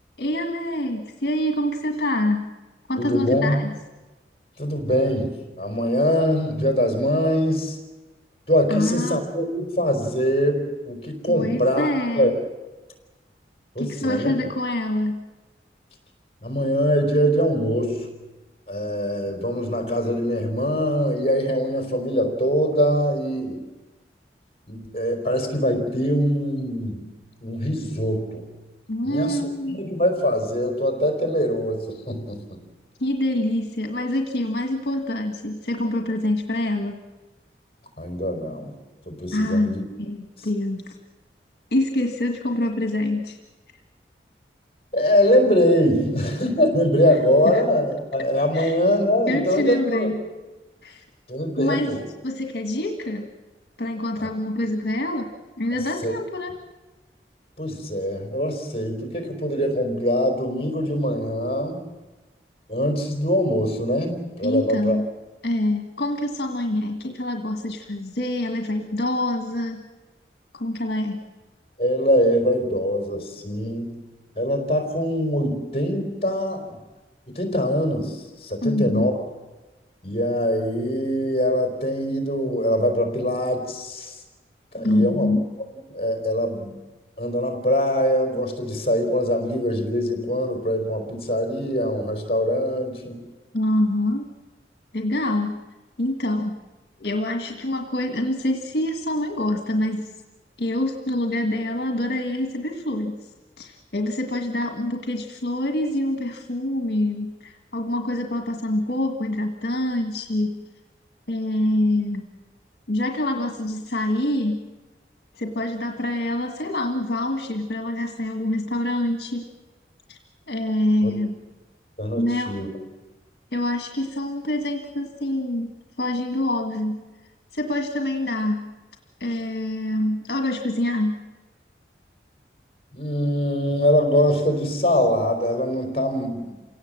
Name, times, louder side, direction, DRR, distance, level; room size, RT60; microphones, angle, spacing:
voice 1, 0.2-2.5 2.9-3.7 8.7-9.2 11.3-12.3 13.8-15.3 28.9-30.0 33.0-37.0 39.3-41.0 41.7-43.4 47.4-47.6 48.5-48.8 49.3-50.2 50.8-51.0 51.6-53.3 53.8-55.3 55.6-56.6 64.4-65.1 65.4-69.9 70.5-71.2 78.6-79.1 84.8-85.5 93.5-94.3 94.9-95.6 96.0-96.6 97.0-100.1 100.6-103.3 103.6-110.6 111.3-112.2 112.9-114.7 115.3-119.5 120.1-120.2 120.5-121.3 122.2-122.5 123.5-125.7 126.0-127.0 127.5-128.7 129.2-131.2, left 1 dB, 65° left, 4 dB, 1.7 m, -25 dB
voice 2, 3.0-3.6 4.6-7.8 8.5-11.9 12.2-12.3 13.7-14.3 16.4-18.1 18.7-23.6 24.7-27.1 27.4-28.4 29.0-29.4 29.7-32.6 38.0-38.8 39.1-39.8 44.9-50.1 51.3-52.0 54.2-54.3 56.0-56.1 57.6-61.8 62.7-65.0 71.8-74.0 74.4-76.8 77.3-79.2 80.0-84.1 84.7-85.4 85.9-86.8 87.2-93.2 121.0-121.1 122.0-122.7 132.9-136.6, equal, 35° left, 3 dB, 4.4 m, -23 dB
28.5 x 18.0 x 7.7 m, 1.2 s
head